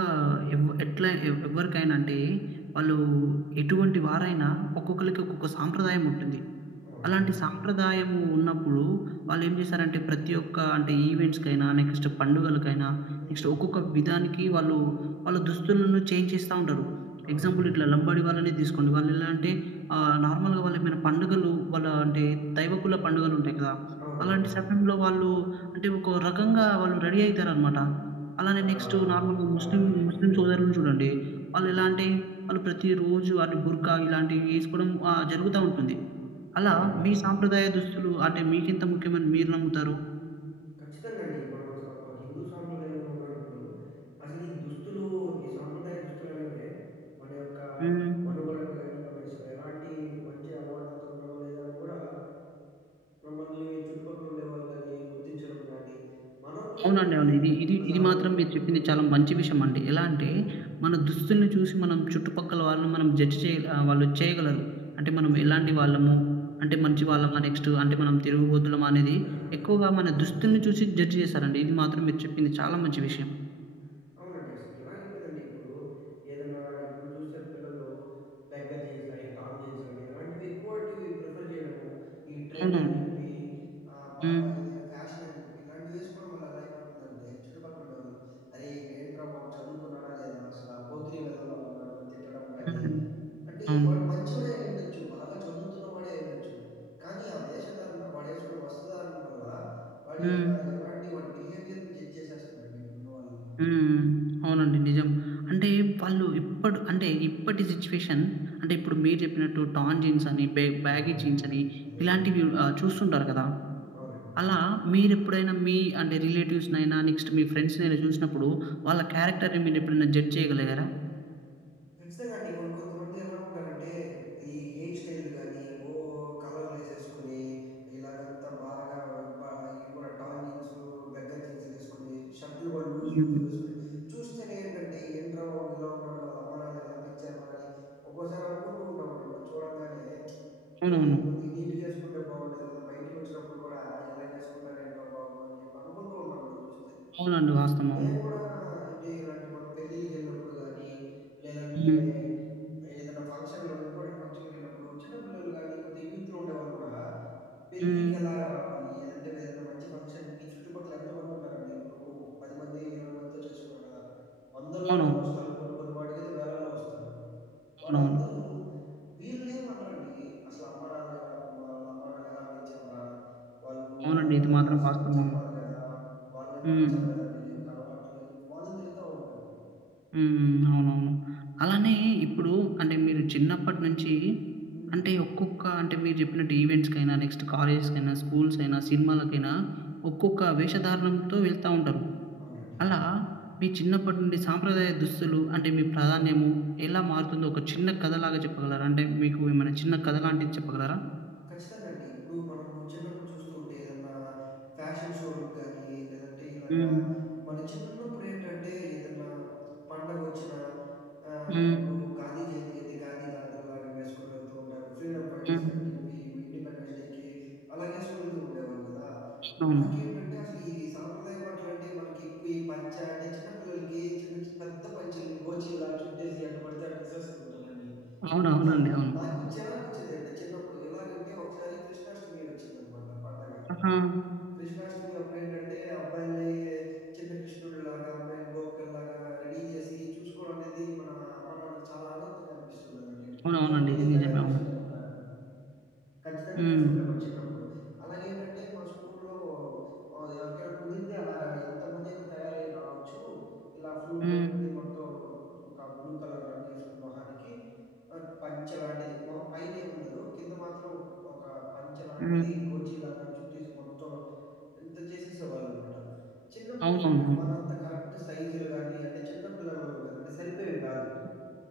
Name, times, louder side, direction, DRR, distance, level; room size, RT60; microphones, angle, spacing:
voice 1, 0.0-2.4 2.7-6.4 7.0-9.0 9.3-16.9 17.3-19.6 19.9-23.8 24.2-28.0 28.4-31.3 31.5-32.2 32.5-36.0 36.5-40.0 47.8-48.3 56.8-64.7 65.0-69.3 69.7-73.4 82.6-83.0 84.2-84.5 92.7-93.1 93.7-94.0 100.2-100.6 103.6-113.6 114.4-120.9 133.1-133.4 140.8-141.3 147.1-148.2 151.8-152.1 157.8-158.2 164.9-165.1 167.9-168.2 174.0-175.4 176.6-177.1 180.1-181.3 181.6-184.4 184.9-189.7 190.0-192.1 192.8-193.2 193.6-201.0 206.7-207.1 211.5-211.9 215.5-215.8 219.4-220.0 228.2-229.2 233.8-234.2 243.4-244.6 246.6-247.1 254.2-254.5 262.2-262.5 266.8-267.6, right 4 dB, 70° right, 12 dB, 0.4 m, -26 dB
voice 2, 6.8-7.4 13.2-13.5 17.2-17.7 24.0-24.4 28.6-30.6 31.4-31.9 36.6-37.0 40.8-43.9 44.2-46.8 47.2-47.9 48.2-52.2 53.2-56.0 56.4-57.4 57.7-58.9 60.2-60.5 60.9-61.1 65.4-65.8 66.7-67.0 69.2-69.6 70.0-70.5 74.2-76.0 76.2-78.1 78.5-83.6 83.8-88.2 88.5-92.9 93.5-96.7 97.0-99.7 100.0-103.5 108.8-108.9 110.9-111.4 111.8-112.2 113.9-114.4 122.0-137.7 138.0-140.3 140.8-146.9 147.9-151.0 151.4-152.3 152.7-157.2 157.7-164.1 164.5-167.2 167.8-168.6 169.1-173.2 173.6-176.0 176.3-179.4 184.7-185.0 192.4-192.8 201.5-207.1 207.4-209.5 209.9-210.9 211.2-219.2 219.7-228.0 228.6-228.8 229.1-233.7 234.5-243.4 243.7-245.2 246.2-249.8 250.1-253.4 253.7-255.3 255.6-257.6 258.1-264.2 264.7-266.0 266.5-271.1, equal, 30° left, -10 dB, 2.0 m, -40 dB
6.2 x 6.1 x 7.1 m, 2.3 s
head